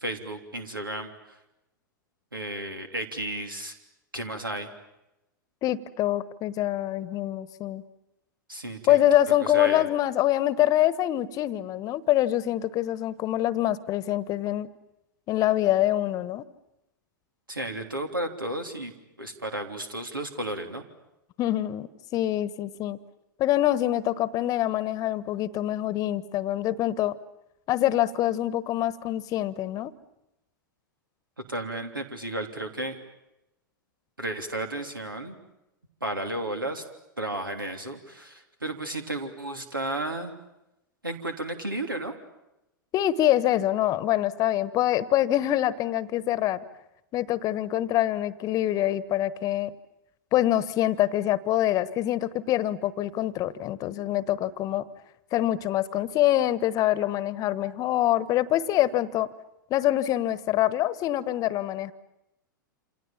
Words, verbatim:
Facebook, Instagram, eh, X, ¿qué más hay? TikTok, que ya dijimos, sí. Sí, Pues esas TikTok, son o como las sea, más, obviamente redes hay muchísimas, ¿no? Pero yo siento que esas son como las más presentes en, en la vida de uno, ¿no? sí, hay de todo para todos y pues para gustos los colores, ¿no? Sí, sí, sí. Pero no, sí me toca aprender a manejar un poquito mejor Instagram, de pronto hacer las cosas un poco más consciente, ¿no? Totalmente, pues igual creo que presta atención, párale bolas, trabaja en eso, pero pues si te gusta, encuentra un equilibrio, ¿no? Sí, sí, es eso, no. Bueno, está bien. Puede, puede que no la tenga que cerrar. Me toca es encontrar un equilibrio ahí para que pues no sienta que se apodera, es que siento que pierdo un poco el control. Entonces me toca como ser mucho más consciente, saberlo manejar mejor. Pero pues sí, de pronto la solución no es cerrarlo, sino aprenderlo a manejar.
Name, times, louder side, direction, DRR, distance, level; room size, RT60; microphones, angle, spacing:
voice 1, 0.0-1.3 2.3-3.8 4.1-4.7 8.5-9.0 9.4-9.9 17.5-20.8 31.4-33.0 34.2-35.3 36.0-36.8 37.2-40.3 41.0-42.1, right 1 dB, 85° right, 5 dB, 3.2 m, -33 dB
voice 2, 5.6-7.8 8.9-14.7 15.3-16.4 21.4-23.0 23.4-27.1 27.7-29.9 42.9-46.6 47.1-49.7 50.3-54.8 55.3-59.3 59.7-61.9, left 13 dB, 35° left, 17 dB, 1.2 m, -25 dB
28.0 x 27.0 x 7.3 m, 0.93 s
figure-of-eight pair, 100°, 11 cm